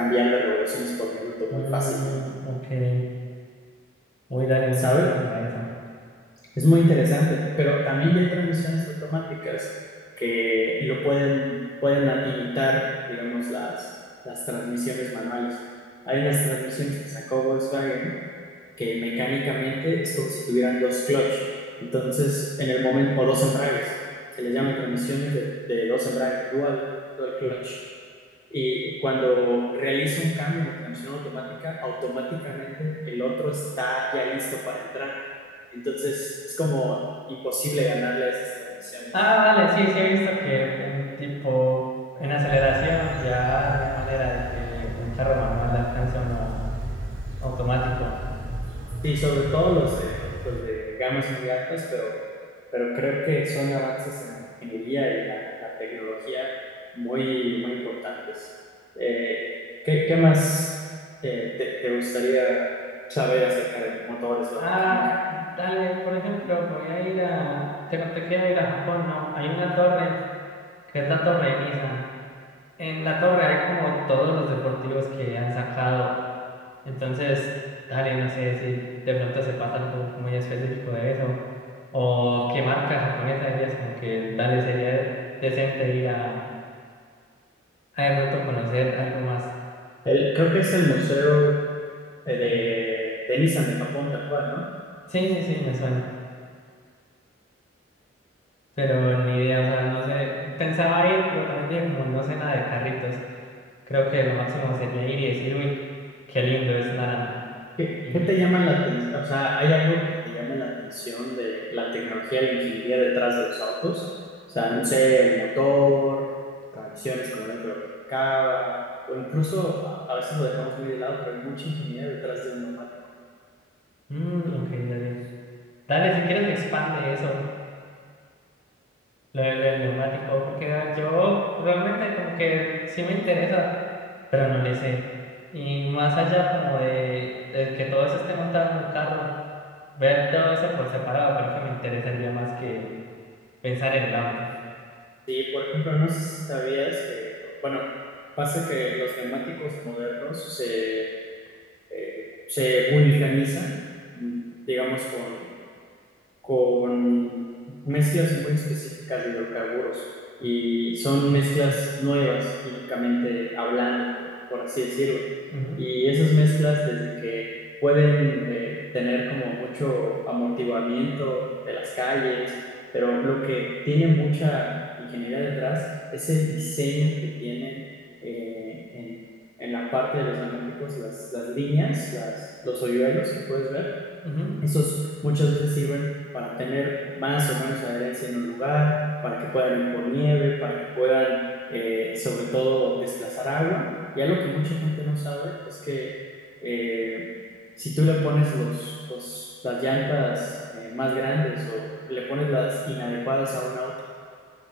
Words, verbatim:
cambiando revoluciones por minuto muy fácilmente. Mm, ok. Muy bien, ¿sabes? Es muy interesante, pero también hay transmisiones automáticas que lo pueden, pueden imitar, digamos, las, las transmisiones manuales. Hay unas transmisiones que sacó Volkswagen que mecánicamente es como si tuvieran dos clutch, entonces en el momento, o dos embragues, se les llama transmisiones de, de dos embragues, dual, dual clutch, y cuando realiza un cambio de transmisión automática, automáticamente el otro está ya listo para entrar, entonces es como imposible ganarle a esas transmisiones. Ah, vale, sí, sí he visto que tipo en aceleración ya de manera de que un carro manual alcanza uno automático. Sí, sobre todo los de, los de gamas muy altas, pero, pero creo que son avances en la ingeniería y la, la tecnología muy, muy importantes. Eh, ¿qué, ¿Qué más eh, te, te gustaría saber acerca de motores? Ah, dale, por ejemplo, voy a ir a... Te conté que iba a ir a Japón, ¿no? Hay una torre, que es la Torre Nissan. En la torre hay como todos los deportivos que han sacado. Entonces, dale, no sé si de pronto se pasa algo muy específico de eso, o qué marca japonesa dirías como que dale, sería decente ir a, a de pronto conocer algo más. El, creo que es el museo de, de Nissan de Japón, tal cual, ¿no? Sí, sí, sí, me suena. Pero ni idea, o sea, no sé, pensaba ir, pero también como no sé nada de carritos, creo que lo máximo sería ir y decir, uy, qué lindo es naranja. ¿Qué, ¿Qué te llama la atención? O sea, ¿hay algo que te llame la atención de la tecnología y la ingeniería detrás de los autos? O sea, no sé, el motor, transmisiones como dentro de la cava, o incluso a veces lo dejamos muy de lado, pero hay mucha ingeniería detrás de un neumático. Mmm, ok, dale. Dale, si quieres expande eso. Lo del neumático, porque yo realmente como que sí me interesa, pero no le sé. Y más allá como de, de que todo eso esté montado en un carro, ver todo eso por separado creo que me interesaría más que pensar en el auto. Sí, por ejemplo, no sé si sabías que, bueno, pasa que los neumáticos modernos se, eh, se vulcanizan, digamos, con, con mezclas muy específicas de hidrocarburos, y son mezclas nuevas, químicamente hablando, por así decirlo. Uh-huh. Y esas mezclas, desde que pueden eh, tener como mucho amortiguamiento de las calles, pero lo que tiene mucha ingeniería detrás es el diseño que tienen eh, en, en la parte de los neumáticos, las, las líneas, las, los hoyuelos que puedes ver. Uh-huh. Esos muchas veces sirven para tener más o menos adherencia en un lugar, para que puedan ir por nieve, para que puedan eh, sobre todo desplazar agua. Y algo que mucha gente no sabe es que eh, si tú le pones los, los, las llantas eh, más grandes o le pones las inadecuadas a un auto,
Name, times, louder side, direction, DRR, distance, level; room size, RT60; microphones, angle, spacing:
voice 1, 0.0-2.2 4.8-5.2 6.6-9.7 10.2-13.9 14.2-15.6 16.1-18.1 18.8-21.4 21.8-23.9 24.4-26.8 27.2-27.8 28.5-35.1 35.7-37.0 37.3-38.4 38.8-39.2 49.0-50.2 50.4-52.2 52.7-56.5 56.9-58.5 59.0-59.4 59.8-60.7 61.2-62.7 63.1-65.0 90.0-91.6 92.3-94.7 107.8-114.1 114.5-116.3 116.7-118.8 119.1-122.9 145.3-147.9 148.4-151.1 151.9-153.7 154.2-155.5 156.4-157.4 157.8-160.0 160.4-165.2 165.8-167.5 167.8-172.5 172.9-175.9 176.1-177.8 178.2-179.3 179.6-183.9 184.6-191.4 191.7-193.9 194.1-196.1 196.6-197.2 197.8-204.0, equal, 20° left, -4 dB, 0.4 m, -25 dB
voice 2, 1.5-3.1 4.3-5.7 39.1-41.9 42.1-46.6 47.4-48.1 64.6-70.2 70.9-72.0 72.8-76.2 76.8-77.5 77.9-81.4 81.9-85.1 85.4-86.4 88.0-89.5 95.1-96.1 98.8-103.2 103.9-105.8 106.3-107.4 108.1-108.3 124.1-125.2 125.9-127.5 129.3-133.7 134.3-135.0 135.5-139.4 140.0-142.9 143.6-144.5 165.5-165.8 184.2-184.6, equal, 35° left, -1 dB, 0.7 m, -24 dB
sound 1, 42.5-50.6, right 1 dB, 85° right, 0.7 m, -32 dB
6.3 x 5.3 x 2.9 m, 2.1 s
head